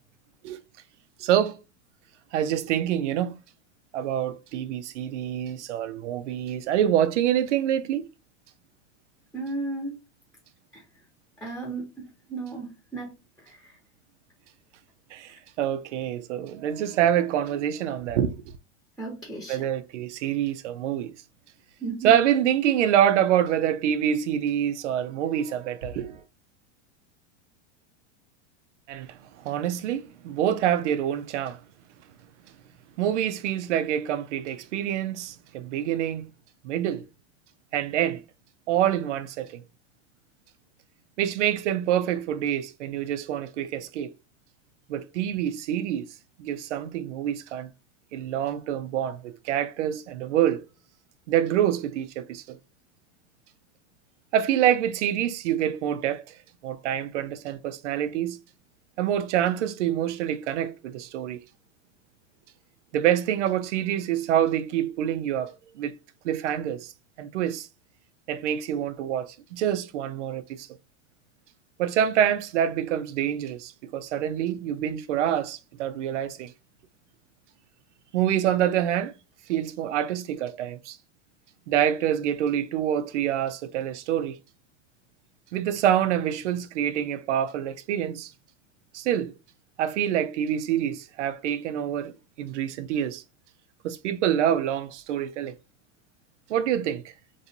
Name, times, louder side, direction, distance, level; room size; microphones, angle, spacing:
voice 1, 1.2-1.6 2.3-3.3 3.9-8.0 15.1-18.4 19.5-21.1 22.0-26.2 28.9-29.2 29.4-31.6 33.0-36.3 36.6-37.1 37.7-38.2 38.7-39.6 41.2-44.1 44.9-46.1 46.4-47.7 48.1-50.6 51.3-52.6 54.3-56.2 56.6-58.4 59.0-61.4 62.9-66.0 66.2-66.9 67.2-67.7 68.3-70.7 71.8-76.5 78.1-79.1 79.5-81.0 81.7-84.4 85.5-88.3 88.9-89.3 89.8-92.1 92.4-93.2 93.8-95.5 96.5-97.0, right 10 dB, 85° right, 0.6 m, -26 dB
voice 2, 9.3-9.9 10.7-10.8 11.4-11.9 12.3-13.1 13.5-13.8 19.0-19.7 21.8-22.1, right 3 dB, ahead, 0.9 m, -34 dB
3.1 x 2.6 x 2.8 m
supercardioid pair, 135°, 34 cm